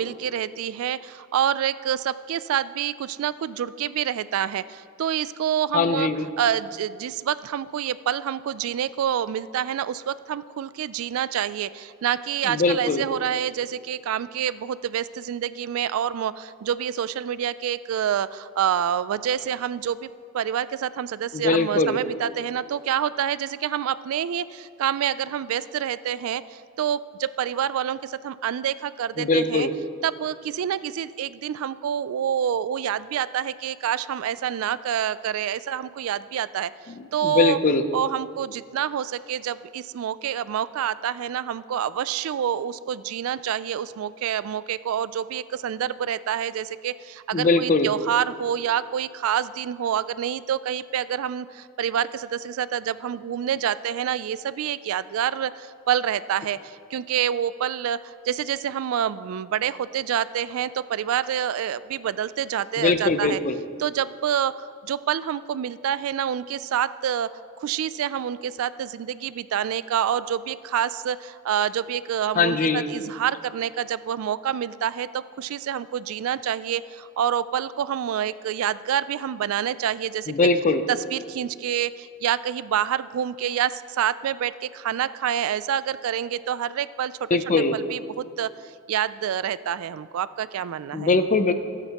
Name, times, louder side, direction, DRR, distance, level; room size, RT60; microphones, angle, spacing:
voice 1, 0.0-6.1 6.4-20.1 20.3-29.7 30.0-36.7 37.1-37.6 37.9-63.4 63.8-64.5 64.8-67.3 67.6-80.5 80.9-87.3 87.7-88.5 88.9-91.1, right 9 dB, 75° right, 16 dB, 0.3 m, -27 dB
voice 2, 5.7-6.3 12.4-13.0 21.3-22.0 29.2-29.7 37.0-37.8 47.3-47.9 62.8-63.6 72.4-72.9 80.3-80.8 87.3-87.7 90.9-91.5, left 3 dB, 35° left, 9 dB, 0.5 m, -21 dB
17.0 x 8.8 x 2.9 m, 2.2 s
head